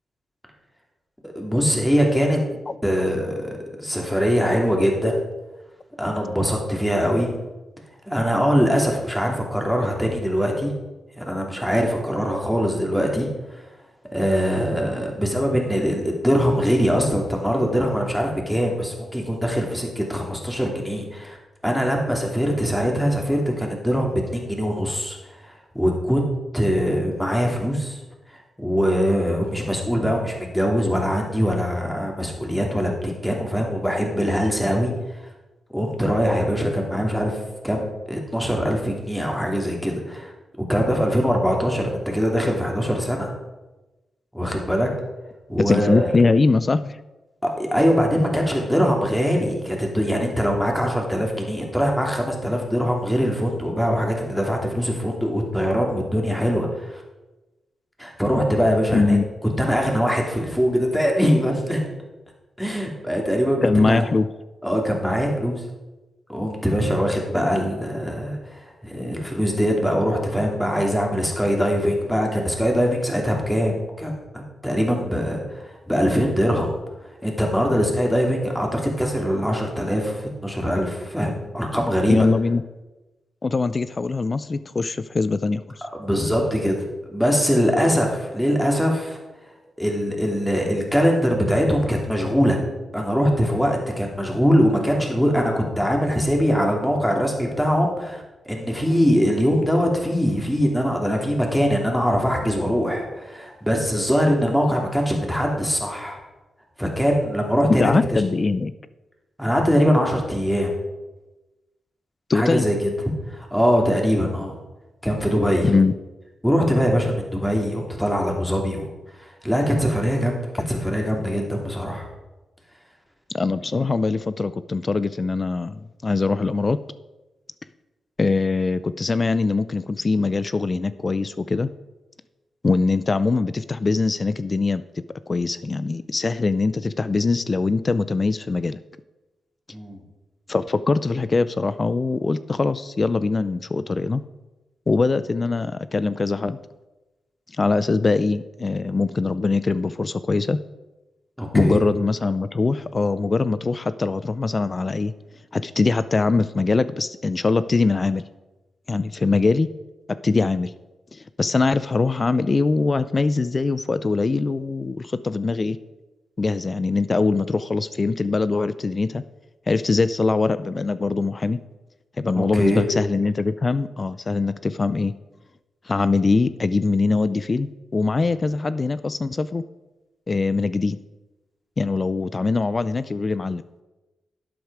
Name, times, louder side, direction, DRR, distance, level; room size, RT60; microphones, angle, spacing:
voice 1, 1.2-2.4 2.8-5.1 6.0-7.3 8.1-10.7 11.2-13.3 14.1-21.4 21.6-25.2 25.4-26.3 26.5-28.0 28.6-34.9 35.7-40.3 40.7-43.3 44.3-44.9 45.5-46.1 47.4-57.0 58.0-61.8 62.6-64.0 64.6-65.6 66.3-76.7 77.2-82.3 86.0-89.2 89.8-92.6 92.9-98.2 98.5-106.2 106.8-107.8 108.1-108.2 109.4-110.7 112.3-114.6 115.0-115.7 116.4-118.9 119.4-122.1 139.7-140.0 151.4-151.8 172.3-172.8, equal, 5° left, 0 dB, 2.8 m, -22 dB
voice 2, 45.6-47.0 58.9-59.2 63.6-64.3 82.1-82.6 83.4-85.6 107.8-108.7 112.3-112.7 115.6-115.9 123.3-125.8 126.0-126.8 128.2-131.7 132.6-134.8 135.3-138.8 140.5-144.2 144.9-146.6 147.5-150.6 151.5-155.1 155.5-158.2 158.9-159.7 160.2-160.7 161.1-165.8 166.4-169.2 169.7-171.6 172.2-175.1 175.9-179.6 180.3-181.0 181.8-183.8, left 3 dB, 40° left, 15 dB, 0.4 m, -22 dB
11.5 x 8.2 x 4.8 m, 1.1 s
cardioid pair, 65°, 0 cm